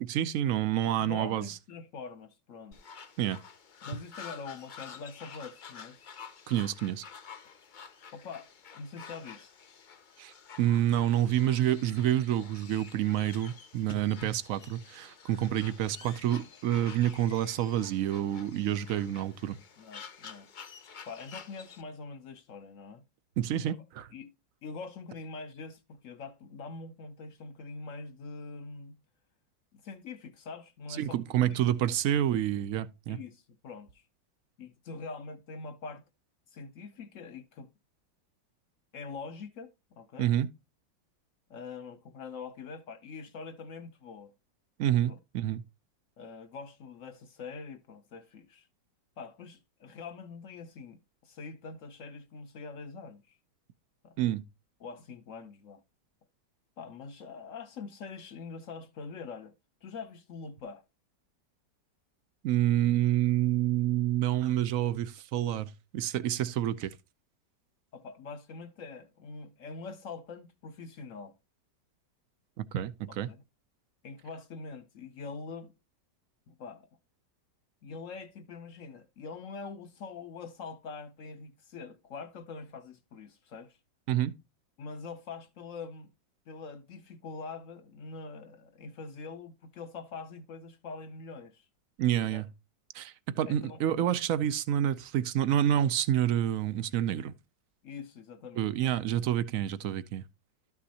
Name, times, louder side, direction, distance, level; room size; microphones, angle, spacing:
voice 1, 0.0-1.5 3.2-3.4 6.5-7.0 10.2-19.6 23.4-24.1 31.0-33.2 40.2-40.5 44.8-45.6 54.2-54.4 62.4-66.9 72.6-73.3 84.1-84.3 92.0-92.5 92.9-97.3 98.6-100.2, right 11 dB, 70° right, 0.8 m, -28 dB
voice 2, 1.0-2.8 3.8-6.1 8.1-9.5 19.8-20.5 21.1-23.0 23.7-23.8 24.1-24.3 24.6-28.9 29.7-31.2 31.5-32.0 33.1-34.0 34.6-36.0 36.5-37.7 38.9-40.3 41.5-44.3 45.1-45.2 46.2-48.7 49.2-53.4 54.0-54.2 54.8-55.8 56.8-59.5 59.8-60.8 67.9-71.4 73.1-73.4 74.0-75.7 76.5-76.9 77.8-83.8 84.8-86.1 86.5-91.7 92.3-92.4 93.5-93.8 97.8-98.7, left 4 dB, 60° left, 0.9 m, -44 dB
sound 1, 2.7-21.8, left 6 dB, 85° left, 0.4 m, -50 dB
12.5 x 6.2 x 2.8 m
omnidirectional pair, 1.9 m